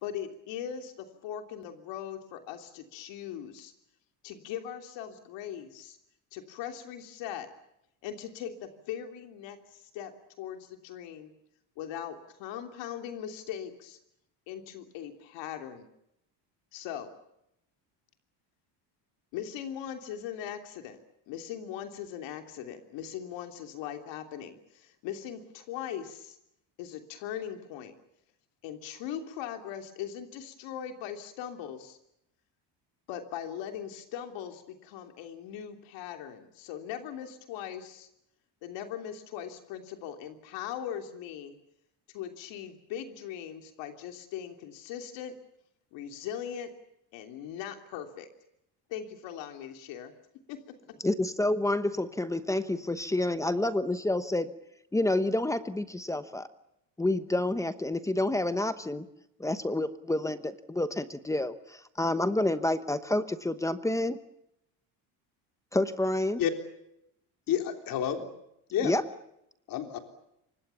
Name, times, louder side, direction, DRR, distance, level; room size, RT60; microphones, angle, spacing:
voice 1, 0.0-3.7 4.2-6.0 6.3-7.5 8.0-10.1 10.4-11.3 11.8-14.0 14.5-15.9 16.7-17.1 19.3-21.0 21.3-26.4 26.8-27.9 28.6-32.0 33.1-38.1 38.6-41.6 42.1-45.3 45.9-46.7 47.1-48.3 48.9-50.1 50.5-50.6, left 9 dB, 80° left, 6 dB, 3.2 m, -40 dB
voice 2, 51.0-54.5 54.9-56.5 57.0-59.1 59.4-64.2 65.7-66.4 68.8-69.0, left 1 dB, 5° left, 11 dB, 0.9 m, -29 dB
voice 3, 67.5-68.2 68.7-68.9 69.7-70.0, left 9 dB, 50° left, 6 dB, 3.7 m, -29 dB
28.5 x 25.0 x 7.1 m, 0.81 s
cardioid pair, 180°, 44 cm